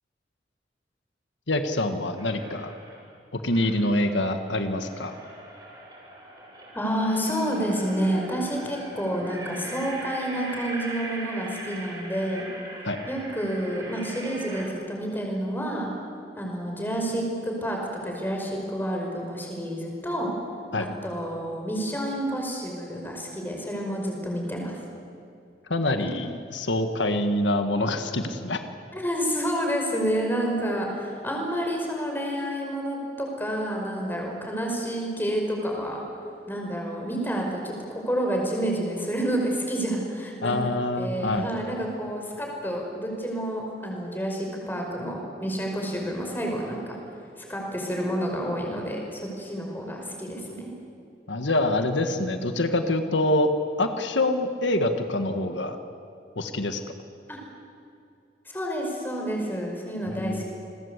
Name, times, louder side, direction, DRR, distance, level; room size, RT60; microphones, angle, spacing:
voice 1, 1.5-2.7 3.3-5.2 12.8-13.0 20.7-20.9 25.7-28.6 40.4-41.5 51.3-53.5 53.8-55.8 56.4-56.8 60.1-60.4, left 1 dB, 90° left, 7 dB, 1.7 m, -25 dB
sound 1, 2.2-3.1 3.5-14.7, right 2 dB, 20° right, 7.9 m, -41 dB
voice 2, 6.7-12.5 13.1-15.9 16.4-17.8 18.0-20.3 20.8-24.8 28.9-36.0 36.5-40.5 41.0-47.0 47.4-50.7 57.3-57.4 58.5-60.4, equal, 10° left, 0 dB, 5.4 m, -29 dB
29.0 x 21.0 x 8.4 m, 2.6 s
head